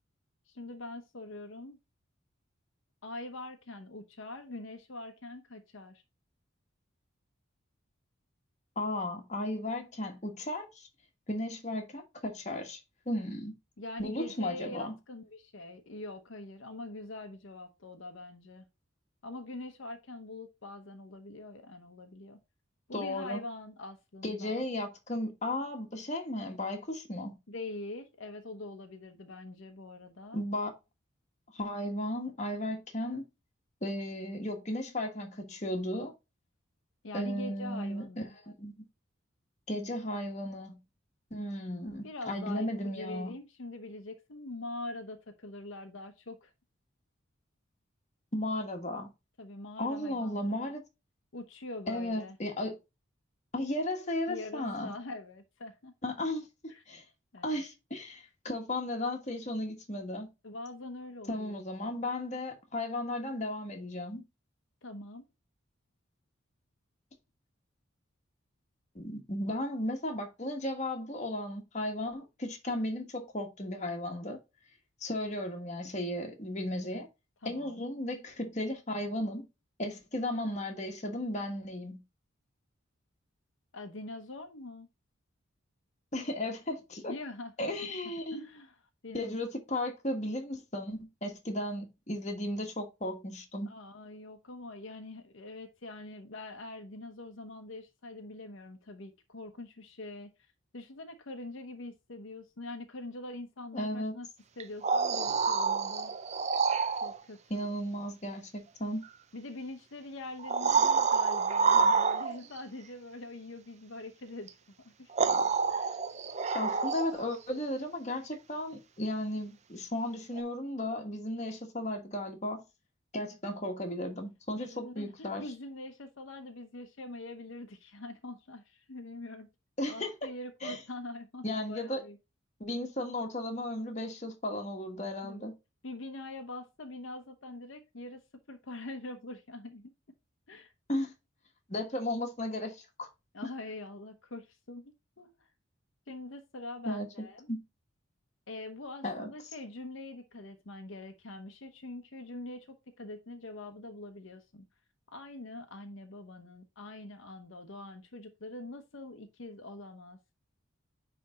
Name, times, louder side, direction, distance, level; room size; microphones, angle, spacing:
voice 1, 0.5-1.8 3.0-6.0 13.8-18.7 19.2-22.4 22.9-24.6 27.5-30.4 37.0-38.3 42.0-46.5 49.4-50.5 51.3-52.4 54.3-55.9 56.7-56.8 57.3-57.6 60.4-61.6 64.8-65.2 77.4-77.9 83.7-84.9 87.1-87.7 88.3-88.8 89.0-89.4 93.7-100.3 100.7-104.3 104.6-106.1 107.0-107.7 109.3-115.1 115.7-116.0 124.5-129.5 129.9-132.2 135.2-135.5 135.8-140.2 140.5-140.7 143.3-145.5 146.1-147.5 148.5-154.6 155.1-160.2, left 2 dB, 70° left, 0.9 m, -44 dB
voice 2, 8.8-10.9 11.3-12.8 13.1-13.5 14.0-14.9 22.9-23.4 24.2-27.4 30.3-30.7 31.5-33.3 33.8-36.1 37.1-38.2 38.6-38.8 39.7-40.8 41.3-43.3 48.3-49.1 49.8-50.8 51.9-52.8 53.5-54.9 56.0-56.5 56.9-57.0 57.4-60.3 61.3-64.2 68.9-74.4 75.0-77.1 77.4-79.5 79.8-82.0 86.1-87.1 87.6-88.4 89.1-93.7 103.7-104.2 107.5-109.0 116.5-122.6 123.1-125.4 129.8-130.3 130.6-130.8 131.4-132.0 132.6-135.5 140.9-141.1 141.7-143.1 146.8-147.6 149.0-149.3, left 1 dB, 35° left, 1.3 m, -35 dB
sound 1, 104.6-107.2 109.0-109.1 110.4-112.6 114.5-114.6 115.1-117.3 120.4-120.5, right 5 dB, 35° right, 0.5 m, -27 dB
9.4 x 3.4 x 3.6 m
head